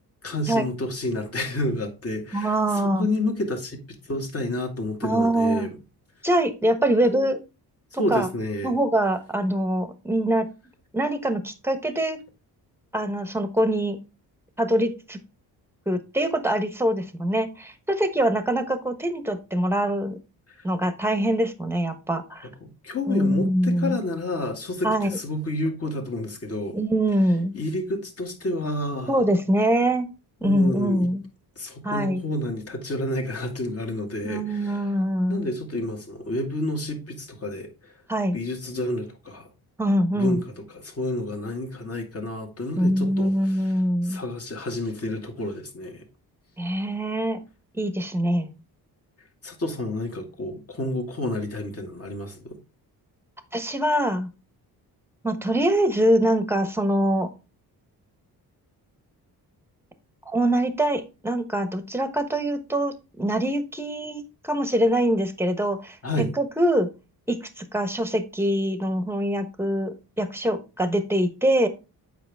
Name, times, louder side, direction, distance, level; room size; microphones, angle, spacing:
voice 1, 0.2-5.7 6.8-7.2 8.0-8.8 22.6-26.8 27.5-29.3 30.4-31.1 31.6-34.9 35.3-37.9 38.3-39.5 40.1-40.4 40.7-43.3 44.1-46.0 49.4-52.6 66.0-66.3, left 1 dB, 35° left, 1.9 m, -30 dB
voice 2, 2.3-3.1 5.0-5.7 6.2-7.4 7.9-8.3 8.6-10.5 10.9-12.2 12.9-14.0 14.6-15.2 15.9-20.2 20.6-22.5 23.1-24.0 24.8-25.1 26.7-27.6 29.1-30.1 30.4-31.2 31.8-32.2 34.2-35.5 38.1-38.4 39.8-40.4 42.8-44.2 46.6-47.4 47.7-48.5 53.5-54.3 55.2-57.3 60.3-66.0 66.4-66.9 67.3-71.7, right 1 dB, 5° right, 1.1 m, -24 dB
8.0 x 5.2 x 3.5 m
cardioid pair, 95°, 39 cm